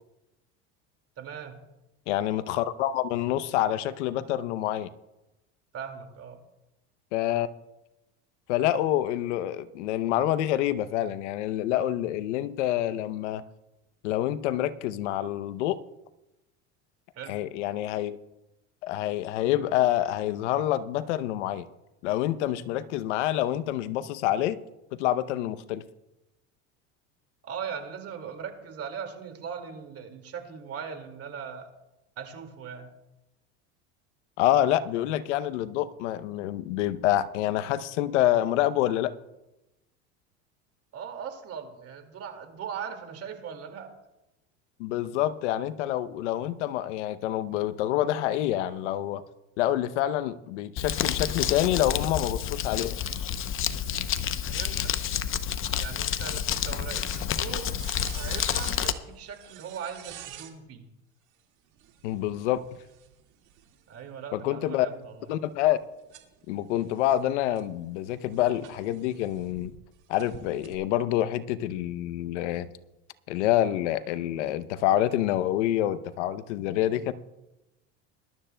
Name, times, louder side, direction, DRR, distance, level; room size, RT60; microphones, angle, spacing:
voice 1, 1.2-1.6 5.7-6.4 17.1-17.4 27.4-31.7 32.2-32.9 40.9-43.9 54.5-54.9 55.8-57.7 58.1-60.9 63.9-65.3, right 7 dB, 45° right, 5 dB, 2.2 m, -39 dB
voice 2, 2.1-4.9 7.1-7.5 8.5-13.4 14.0-15.8 17.3-18.2 18.8-21.7 22.0-24.6 25.0-25.8 34.4-39.1 44.8-49.2 49.6-53.0 62.0-62.6 64.3-64.9 65.3-65.8 66.5-69.7 70.1-72.7 73.3-77.1, left 13 dB, 85° left, 14 dB, 0.8 m, -27 dB
Crumpling crinkling, 50.8-58.9, left 9 dB, 40° left, 0.7 m, -29 dB
sound 1, 52.5-60.5 61.7-64.1 64.6-69.7 70.1-70.8, right 11 dB, 60° right, 2.0 m, -50 dB
21.5 x 12.0 x 2.2 m, 0.96 s
supercardioid pair, 100°, 34 cm